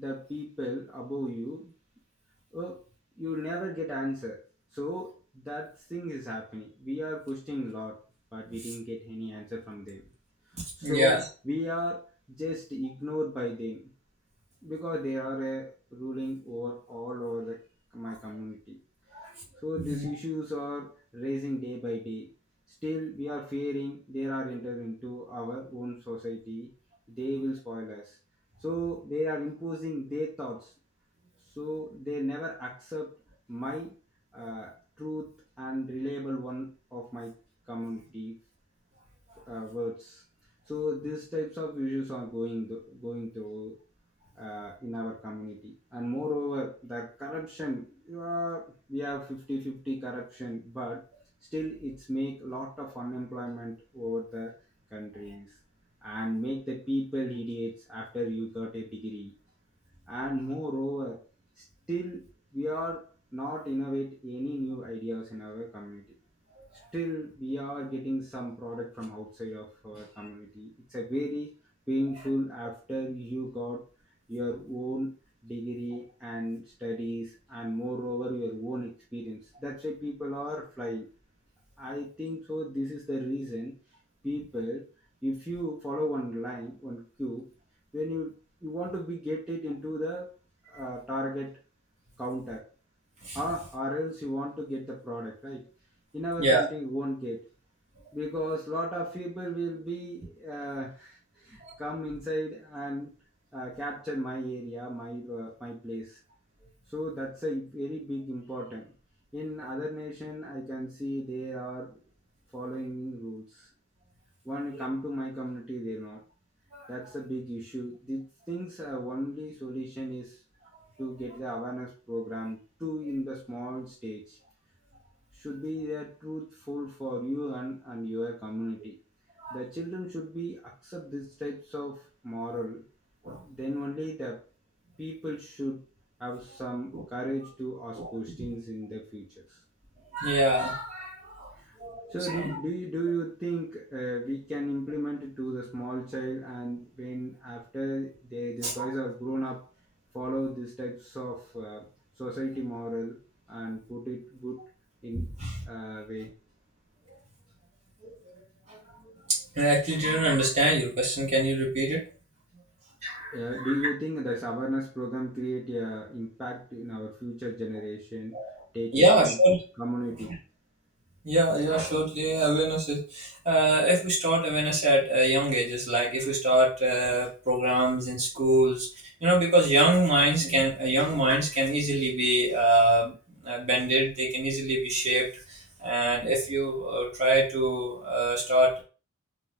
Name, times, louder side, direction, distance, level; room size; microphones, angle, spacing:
voice 1, 0.0-1.7 2.5-2.8 3.2-4.4 4.7-8.0 8.3-10.0 10.8-13.8 14.6-17.6 17.9-18.8 19.6-22.3 22.8-26.7 27.1-28.1 28.6-30.7 31.6-33.1 33.5-33.9 34.3-35.3 35.6-37.3 37.7-38.4 39.5-40.2 40.7-43.8 44.4-51.0 51.5-54.5 54.9-55.6 56.0-59.3 60.1-61.2 61.6-62.3 62.5-66.0 66.9-71.5 71.9-73.9 74.3-75.1 75.4-81.1 81.8-83.8 84.2-84.8 85.2-87.5 87.9-88.3 88.6-90.3 90.7-91.6 92.2-92.7 93.3-95.7 96.1-97.4 98.1-103.1 103.5-106.2 106.9-108.9 109.3-112.0 112.5-113.7 114.4-116.2 116.9-120.4 121.0-124.4 125.3-129.0 129.5-132.8 133.4-134.4 135.0-135.8 136.2-139.6 141.6-141.8 142.1-149.7 150.1-151.9 152.2-153.2 153.5-154.6 155.0-155.3 155.7-156.3 163.3-168.4 168.7-169.4 169.8-170.3, equal, 5° right, 0.4 m, -35 dB
voice 2, 10.8-11.2 19.1-19.3 19.8-20.1 93.2-93.4 96.4-96.6 116.7-116.8 129.4-129.6 133.2-133.4 136.9-137.0 138.0-138.1 140.1-141.5 141.8-142.0 142.3-142.5 148.6-148.7 155.4-155.5 158.0-158.1 158.7-158.8 159.3-162.0 163.0-163.4 163.6-163.7 168.3-168.5 168.9-169.6 171.2-178.9 179.2-183.1 183.4-188.8, right 1 dB, 30° right, 1.0 m, -24 dB
2.7 x 2.1 x 3.2 m
head